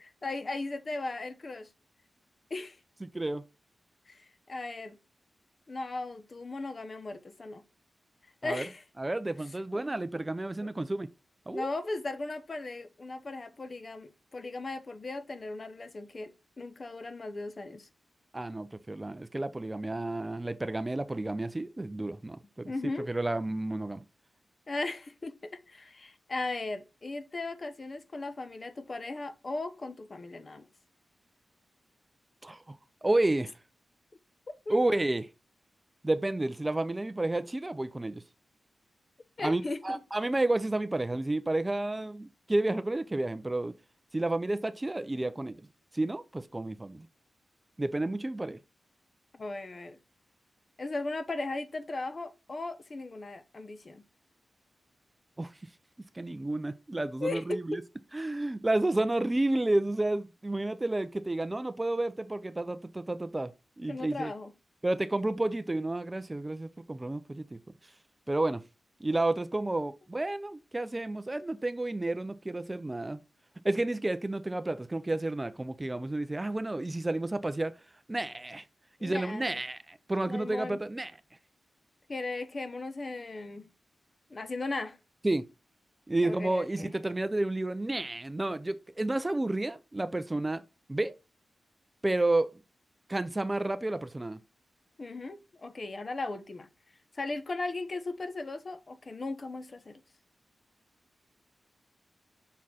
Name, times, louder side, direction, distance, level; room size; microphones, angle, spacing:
voice 1, 0.0-1.7 2.5-2.8 4.1-5.0 5.7-7.6 8.4-8.8 9.7-10.2 10.6-10.7 11.5-17.9 22.7-23.1 24.7-30.6 34.7-34.8 39.4-40.0 49.3-50.0 50.8-54.0 57.2-57.8 63.9-64.5 79.0-79.5 80.2-80.8 82.1-83.7 84.3-85.0 86.2-86.9 95.0-96.7 97.1-100.0, left 2 dB, 40° left, 0.8 m, -37 dB
voice 2, 3.0-3.4 8.4-8.6 9.0-11.1 11.5-11.7 18.3-22.7 23.1-24.0 32.4-32.8 33.0-33.5 34.7-35.3 36.0-38.2 39.4-43.7 44.1-45.6 45.9-47.1 47.8-48.6 55.4-55.5 56.1-57.8 58.1-63.5 63.8-64.3 64.8-67.6 68.3-68.6 69.0-73.2 73.6-77.7 78.1-78.7 79.0-81.1 85.2-85.5 86.1-90.6 90.9-91.1 92.0-92.5 93.1-94.4, right 2 dB, 20° right, 0.4 m, -31 dB
6.2 x 4.2 x 4.1 m
wide cardioid pair, 110°, 0 cm